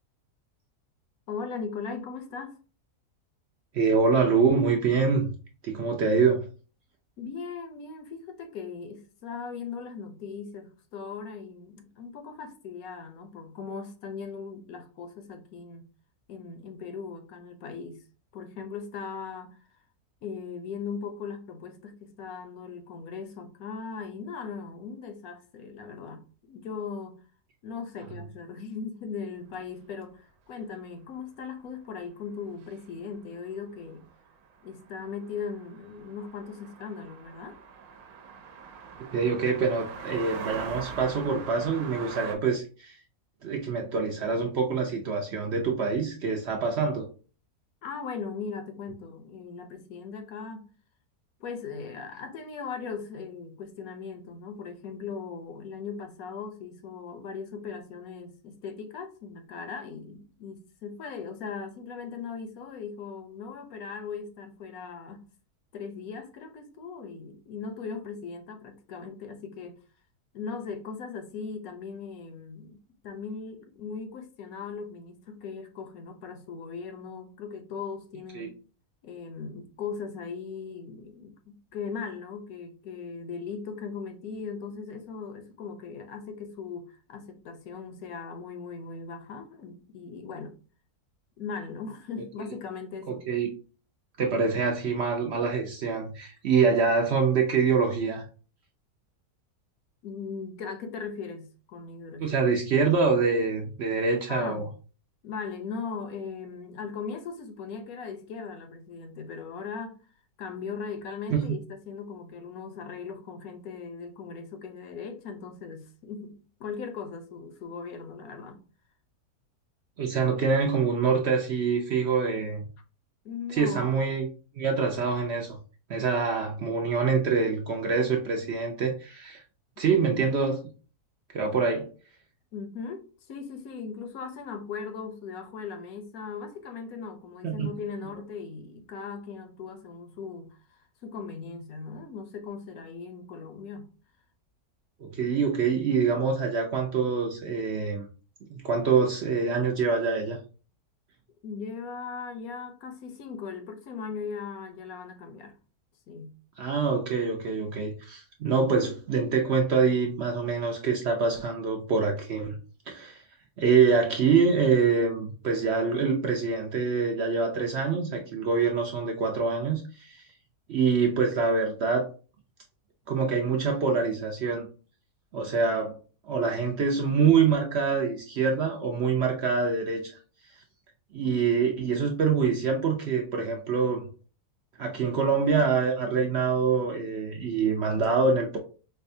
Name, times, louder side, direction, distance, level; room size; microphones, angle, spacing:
voice 1, 1.3-2.6 7.2-15.9 16.3-18.0 18.3-19.6 20.2-27.2 27.6-34.0 34.6-37.6 47.8-50.7 51.4-65.3 65.7-69.8 70.3-72.8 73.0-78.5 79.0-90.5 91.4-93.2 100.0-102.4 104.3-104.7 105.2-110.0 110.4-118.6 123.2-123.9 132.5-140.6 141.0-143.9 151.4-155.5 156.1-156.4, left 5 dB, 70° left, 1.1 m, -38 dB
voice 2, 3.7-5.3 5.6-6.5 39.1-43.0 43.4-47.1 78.4-78.5 93.1-93.5 94.2-98.3 102.2-104.6 111.3-111.5 120.0-122.7 123.5-124.3 124.6-125.6 125.9-129.4 129.8-130.6 131.3-131.9 137.4-137.7 145.0-148.1 148.5-150.4 156.6-162.6 162.9-163.2 163.6-170.3 170.7-172.1 173.1-174.7 175.3-176.0 176.3-180.1 181.1-184.1 184.8-188.6, right 5 dB, 65° right, 0.7 m, -25 dB
sound 1, 29.5-29.6 30.0-30.1 32.6-32.8 33.1-33.2 33.5-42.4, right 6 dB, 80° right, 1.1 m, -43 dB
4.8 x 2.2 x 2.6 m
omnidirectional pair, 1.6 m